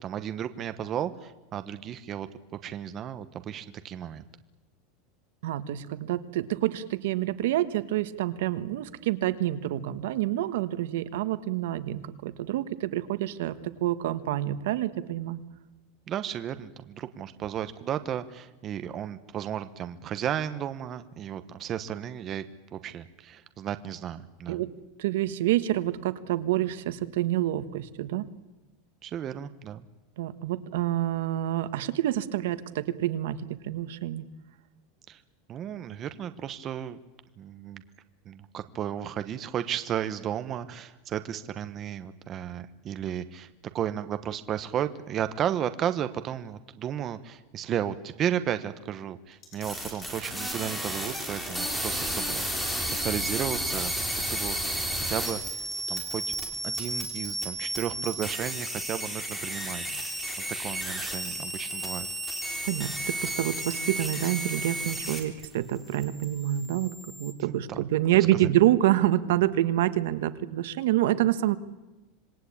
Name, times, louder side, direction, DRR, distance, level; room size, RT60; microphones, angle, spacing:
voice 1, 0.0-2.3 2.6-4.2 16.1-22.4 22.7-24.6 29.0-29.8 35.1-35.2 35.5-37.0 37.4-37.8 38.3-43.5 43.7-53.9 54.3-54.5 54.9-56.2 56.6-60.2 60.5-62.1 67.5-67.8, right 10 dB, 30° right, 10 dB, 1.0 m, -34 dB
voice 2, 5.4-15.4 24.5-24.7 25.0-28.3 30.2-34.2 62.7-71.6, right 13 dB, 80° right, 12 dB, 1.4 m, -27 dB
Clock, 49.3-50.2 50.9-51.8 52.2-53.2 53.6-54.6 55.1-56.0 56.4-57.4 57.8-58.9 59.5-60.4 61.1-61.7, left 5 dB, 30° left, 7.0 m, -49 dB
sound 1, 49.6-65.4 65.7-67.3, right 1 dB, 5° left, 3.6 m, -33 dB
26.5 x 21.0 x 8.7 m, 1.1 s
supercardioid pair, 160°, 0 cm